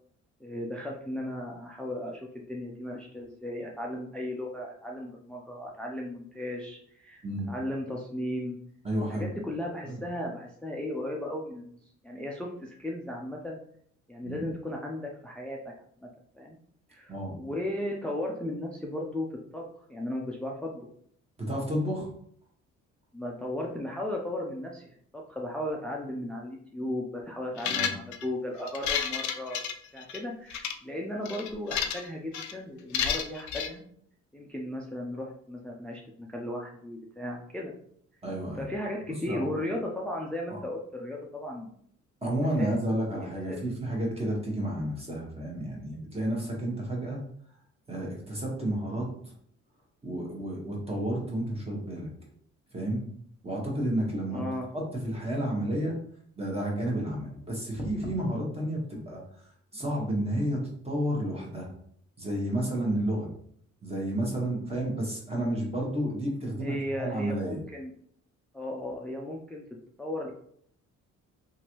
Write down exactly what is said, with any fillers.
إيه، دخلت ان انا احاول اشوف الدنيا دي ماشيه ازاي، اتعلم اي لغه، اتعلم برمجه، اتعلم مونتاج، مم. اتعلم تصميم. ايوه الحاجات حلو. دي كلها بحسها بحسها ايه قريبه قوي من، يعني هي سوفت سكيلز عامه، يعني لازم مم. تكون عندك في حياتك عامه، فاهم؟ اه. وطورت من نفسي برضو في الطبخ، يعني انا ما كنتش بعرف اطبخ. بتعرف تطبخ؟ ما طورت، بحاول اطور من نفسي في الطبخ، بحاول اتعلم من على اليوتيوب، بحاول اتعلم من على جوجل، اجرب مره بتاع كده، لان انا برضو احتاجها جدا، المهاره دي احتاجها. يمكن مثلا رحت مثلا عشت في مكان لوحدي بتاع كده. ايوه ايوه. ففي حاجات بص يا كتير، عم. والرياضه طبعا زي ما انت اه. قلت، الرياضه طبعا عموما انا عايز اساس، اقول لك على حاجه، في اساس. في حاجات كده بتيجي مع نفسها، فاهم؟ يعني بتلاقي نفسك انت فجاه آه، اكتسبت مهارات و- و- واتطورت وانت مش واخد بالك، فاهم؟ واعتقد انك لما اه. بتتحط في الحياة العملية، ده ده على الجانب العملي، بس في في مهارات تانية بتبقى صعب ان هي تتطور لوحدها، زي مثلا اللغة، زي مثلا، فاهم؟ بس انا مش برضو دي بتخدمك في الحياة هي هي العملية. ممكن، اه اه هي ممكن تتطور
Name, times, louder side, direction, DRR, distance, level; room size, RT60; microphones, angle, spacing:
voice 1, 0.4-8.6 9.1-11.8 12.0-13.6 14.1-15.6 16.0-16.1 16.4-16.6 16.9-19.3 19.5-20.9 23.1-29.6 29.9-33.8 34.3-37.7 38.6-41.7 42.6-42.7 43.2-43.6 54.3-54.7 66.6-67.9 68.5-69.6 70.0-70.3, left 1 dB, 5° left, -1 dB, 0.4 m, -36 dB
voice 2, 8.8-9.3 9.9-10.0 14.2-14.4 17.1-17.3 21.4-22.1 27.6-27.9 38.2-38.7 39.3-39.5 40.5-40.6 42.2-47.2 47.9-49.1 50.0-52.1 52.7-53.1 53.4-54.4 54.7-56.0 56.4-59.2 59.7-61.7 62.2-63.3 63.8-67.6, right 1 dB, 20° right, -2 dB, 1.1 m, -31 dB
Medieval Sword Equipment, 27.6-28.2 28.7-30.2 30.5-30.7 31.3-32.1 32.3-32.5 32.9-33.7, left 8 dB, 70° left, 0.5 m, -31 dB
3.0 x 2.6 x 2.9 m, 0.64 s
cardioid pair, 90°, 30 cm